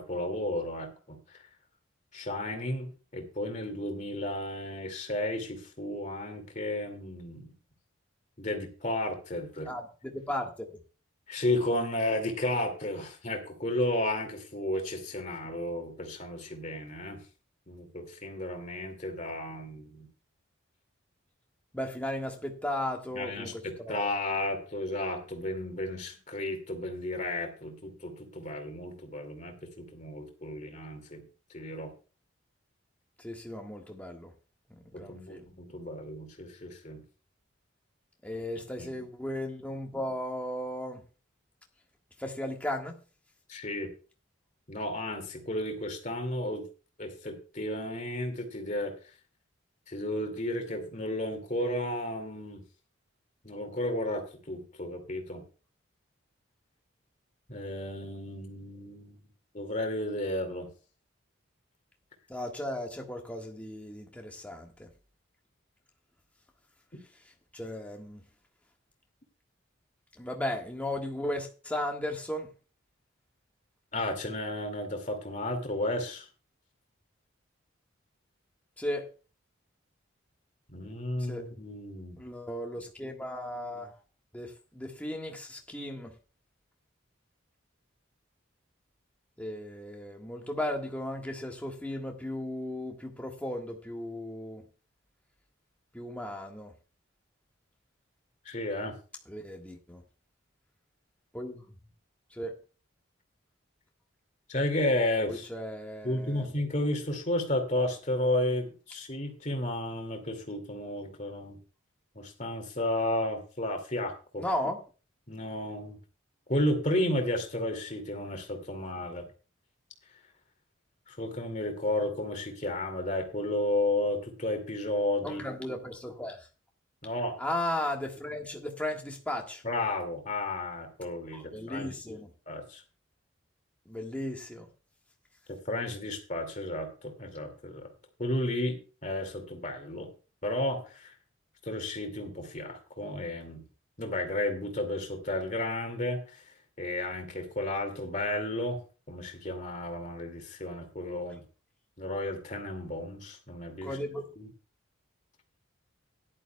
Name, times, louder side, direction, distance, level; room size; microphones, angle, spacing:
voice 1, 0.0-1.4 2.1-7.6 8.4-9.7 11.3-17.2 17.7-20.1 23.1-31.3 31.5-31.9 34.9-37.0 38.6-38.9 43.5-43.9 44.7-46.7 47.0-48.9 49.9-52.6 53.4-55.4 57.5-59.2 59.5-60.7 73.9-76.3 80.7-82.2 98.4-99.0 104.5-105.5 106.0-111.6 112.1-114.4 115.3-116.0 116.5-119.3 121.1-125.5 127.0-127.4 129.6-131.9 132.5-132.8 135.5-137.9 138.2-140.1 140.4-141.1 141.6-143.6 144.0-148.8 149.1-151.4 152.0-154.0 154.4-154.5, left 1 dB, 35° left, 2.3 m, -33 dB
voice 2, 9.6-10.8 21.7-24.0 33.2-34.3 34.9-35.5 38.2-41.0 42.2-43.0 62.3-64.9 67.5-68.2 70.2-72.5 78.8-79.1 81.3-81.5 82.2-84.0 84.3-86.1 89.4-94.6 95.9-96.7 99.3-100.0 101.3-101.7 102.3-102.5 105.3-106.5 114.4-114.8 125.2-126.5 127.4-129.6 131.3-132.3 133.9-134.7 153.8-154.3, left 1 dB, 5° left, 1.5 m, -36 dB
16.5 x 11.0 x 2.3 m
head